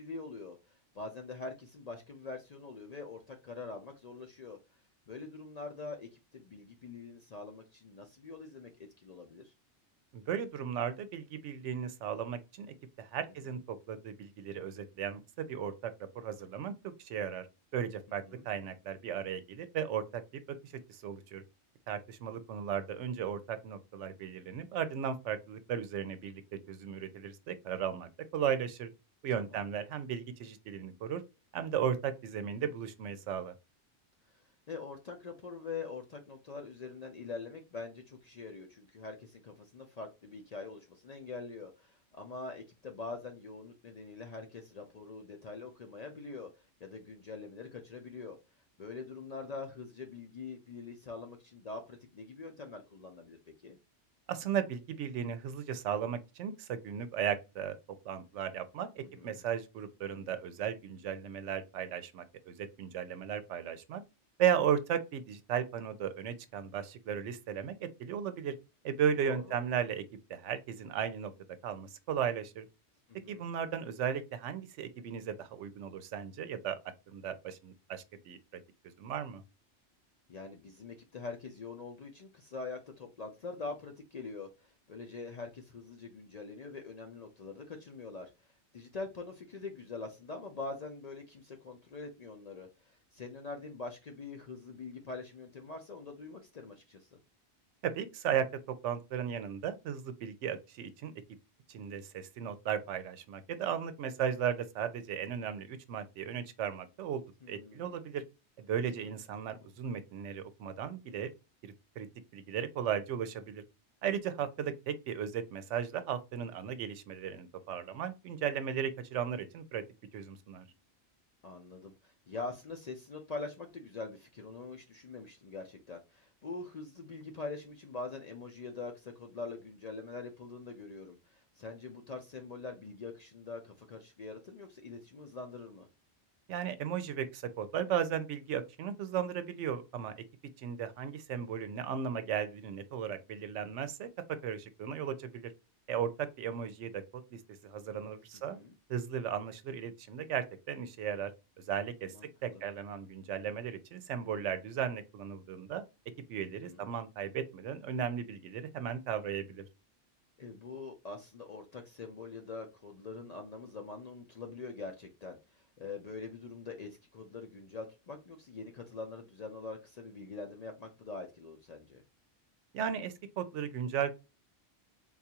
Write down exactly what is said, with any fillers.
oluyor. Bazen de herkesin başka bir versiyonu oluyor ve ortak karar almak zorlaşıyor. Böyle durumlarda ekipte bilgi birliğini sağlamak için nasıl bir yol izlemek etkili olabilir? Böyle durumlarda bilgi birliğini sağlamak için ekipte Hı hı. herkesin topladığı bilgileri özetleyen kısa bir ortak rapor hazırlamak çok işe yarar. Böylece Hı farklı hı. kaynaklar bir araya gelir ve ortak bir bakış açısı oluşur. Tartışmalı konularda önce ortak noktalar belirlenip ardından farklılıklar üzerine birlikte çözüm üretilirse karar almak da kolaylaşır. Bu Tamam. yöntemler hem bilgi çeşitliliğini korur hem de ortak bir zeminde buluşmayı sağlar. Ve ortak rapor ve ortak noktalar üzerinden ilerlemek bence çok işe yarıyor. Çünkü herkesin kafasında farklı bir hikaye oluşmasını engelliyor. Ama ekipte bazen yoğunluk nedeniyle herkes raporu detaylı okumayabiliyor ya da güncellemeleri kaçırabiliyor. Böyle durumlarda hızlıca bilgi birliği sağlamak için daha pratik ne gibi yöntemler kullanılabilir peki? Aslında bilgi birliğini hızlıca sağlamak için kısa günlük ayakta toplantılar yapmak, Hı ekip hı. mesaj gruplarında özel güncellemeler paylaşmak ve özet güncellemeler paylaşmak veya ortak bir dijital panoda öne çıkan başlıkları listelemek etkili olabilir. E böyle Doğru. yöntemlerle ekipte herkesin aynı noktada kalması kolaylaşır. Hı Peki hı. bunlardan özellikle hangisi ekibinize daha uygun olur sence ya da aklında başın başka bir pratik çözüm var mı? Yani bizim ekipte herkes yoğun olduğu için kısa ayakta toplantılar daha pratik geliyor. Böylece herkes hızlıca güncelleniyor ve önemli noktaları da kaçırmıyorlar. Dijital pano fikri de güzel aslında ama bazen böyle kimse kontrol etmiyor onları. Senin önerdiğin başka bir hızlı bilgi paylaşım yöntemi varsa onu da duymak isterim açıkçası. Tabii kısa ayakta toplantıların yanında hızlı bilgi akışı için ekip içinde sesli notlar paylaşmak ya da anlık mesajlarda sadece en önemli üç maddeyi öne çıkarmak da Hı oldukça etkili hı. olabilir. E, Böylece insanlar uzun metinleri okumadan bile kri- kritik bilgilere kolayca ulaşabilir. Ayrıca haftalık tek bir özet mesajla haftanın ana gelişmelerini toparlamak güncellemeleri kaçıranlar için pratik bir çözüm sunar. Anladım. Ya aslında sesli not paylaşmak da güzel bir fikir. Onu hiç düşünmemiştim gerçekten. Bu hızlı bilgi paylaşımı için bazen emoji ya da kısa kodlarla güncellemeler yapıldığını da görüyorum. Sence bu tarz semboller bilgi akışında kafa karışıklığı yaratır mı yoksa iletişimi hızlandırır mı? Yani emoji ve kısa kodlar bazen bilgi akışını hızlandırabiliyor ama ekip içinde hangi sembolün ne anlama geldiğini net olarak belirlenmezse kafa karışıklığına yol açabilir. E ortak bir emoji ya da kod listesi Hı hazırlanırsa hı. hızlı ve anlaşılır iletişimde gerçekten işe yarar. Özellikle sık Mantıklı. tekrarlanan güncellemeler için semboller düzenli kullanıldığında ekip Hı üyeleri hı. zaman kaybetmeden önemli bilgileri hemen kavrayabilir. E, bu aslında ortak sembol ya da kodların anlamı zamanla unutulabiliyor gerçekten. E, böyle bir durumda eski kodları güncel tutmak mı yoksa yeni katılanlara düzenli olarak kısa bir bilgilendirme yapmak mı daha etkili olur sence? Yani eski kodları güncel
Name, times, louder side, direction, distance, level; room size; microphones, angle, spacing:
voice 1, 0.0-4.6 5.1-9.5 13.4-13.6 18.1-18.5 29.4-29.7 34.3-48.4 48.8-53.4 53.6-53.8 59.0-59.4 69.2-69.6 73.2-73.5 80.3-88.3 88.7-97.2 107.4-108.0 114.6-114.7 121.4-135.9 148.5-148.7 152.1-152.6 156.6-156.8 160.4-172.0, left 4 dB, 55° left, 0.4 m, -44 dB
voice 2, 10.1-17.5 17.7-21.4 21.9-28.9 29.2-31.2 31.5-33.5 54.3-57.8 58.0-64.0 64.4-68.6 68.8-70.0 70.3-71.3 71.6-72.7 73.3-76.8 77.1-78.4 79.0-79.4 97.8-101.1 101.7-107.2 107.5-108.2 108.6-111.3 111.6-112.1 112.3-113.6 114.0-119.8 120.1-120.7 136.5-140.2 140.6-145.5 145.9-148.6 148.9-151.3 151.7-152.1 152.4-155.8 156.3-159.6 172.7-174.1, right 8 dB, 90° right, 0.9 m, -36 dB
3.8 x 2.3 x 2.8 m
omnidirectional pair, 1.2 m